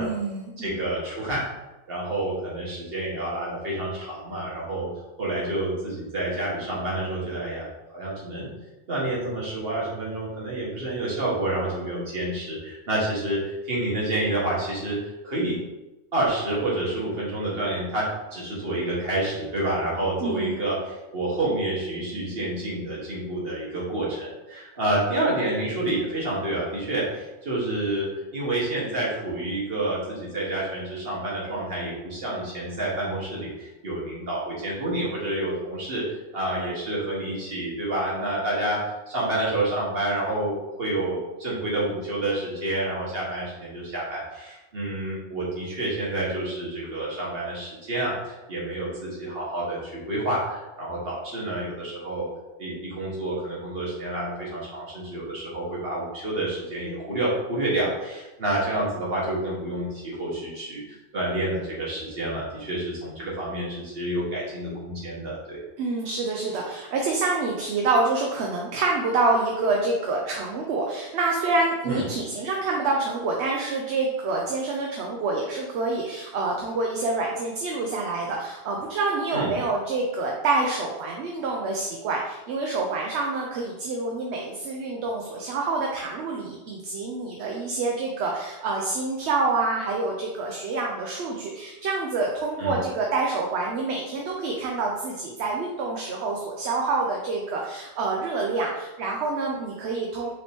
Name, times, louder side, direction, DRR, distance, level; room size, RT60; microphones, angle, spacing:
voice 1, 0.0-0.8 20.2-20.6 65.8-100.3, right 3 dB, 75° right, 0 dB, 0.9 m, -27 dB
voice 2, 0.6-1.5 1.9-4.9 5.2-7.7 7.9-8.5 8.9-15.6 16.1-52.3 52.6-65.6 71.8-72.0 79.3-79.5 92.6-92.7, right 1 dB, 60° right, -5 dB, 1.6 m, -29 dB
5.1 x 2.9 x 3.4 m, 1.0 s
omnidirectional pair, 1.1 m